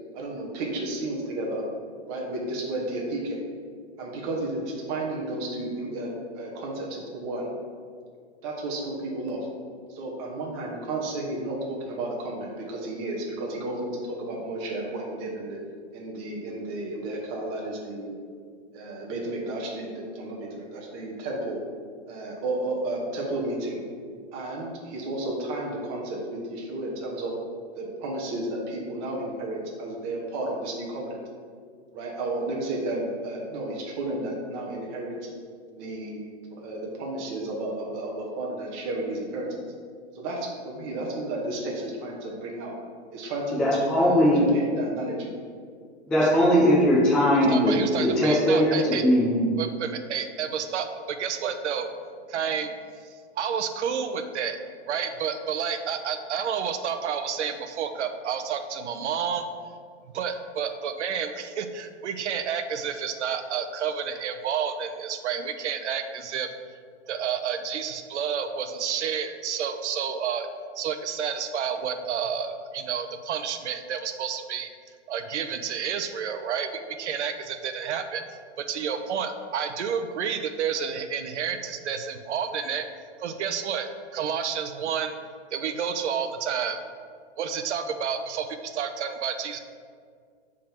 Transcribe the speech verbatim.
I don't know, picture scenes together, right? With this word diatheke, and because he's intertwining those two thing, um, uh, concepts into one, that's what's thrown people off. So on one hand, you can't say he's not talking about the covenant because he is, because he goes on to talk about Moshe and what he did in the in the in the in the Hekal, that is the uh, Beit HaMikdash, the, the no, not Beit HaMikdash, the temple, uh, or, or um, temple of meeting, and he's also tying the concept with Yeshua in terms of the promises that people now inherit as they are part of this new covenant, right? Or let me say, um, uh, no, his children that now inherit the uh, the promises of a of a of a father that's sharing his inheritance. So that's, for me, that's all that this text is trying to bring out. It's trying to That's to uh, only to paint that analogy. that's only if you're He's tying talking about, the, he was the talking to bring out. testator Hey, to hey, be. wait, wait a minute. Hey, hey, but stop. But guess what though? Cain, I was cool with that, right? But but like I I, I don't know what Star Power was saying before. Cause I was talking to my mom, but but but man, we, we can't act as if it's not a covenant involved in this, right? We can't act as if the uh, uh, Jesus' blood wasn't shed so so uh so it could satisfy what uh you know the punishment that was supposed to be uh, given to Israel, right? We, we can't act as if that didn't happen. But to your point, I do agree that there's an inheritance that's involved in that. Because guess what? Colossians one that we go to all the time. What does it talk about before people start talking about Jesus?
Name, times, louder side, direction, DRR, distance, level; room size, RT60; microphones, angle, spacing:
voice 1, 0.1-1.6 2.1-3.4 4.0-7.5 8.4-9.5 9.9-15.6 15.9-18.2 18.7-21.6 22.1-23.8 24.3-27.3 27.7-31.2 31.9-35.1 35.7-36.3 36.6-39.6 40.1-42.7 43.1-43.6 43.9-44.3 44.5-45.3, right 2 dB, 30° right, -2 dB, 1.0 m, -32 dB
voice 2, 43.5-44.5 46.1-49.5, equal, 5° left, -8 dB, 0.4 m, -20 dB
voice 3, 47.5-49.0 49.6-51.9 52.3-52.7 53.4-54.6 54.9-59.5 60.1-66.5 67.1-70.5 70.8-74.7 75.1-78.2 78.6-82.9 83.2-85.2 85.5-86.8 87.4-89.6, right 7 dB, 80° right, 8 dB, 0.7 m, -30 dB
7.6 x 3.7 x 4.4 m, 2.1 s
hypercardioid pair, 155°, 34 cm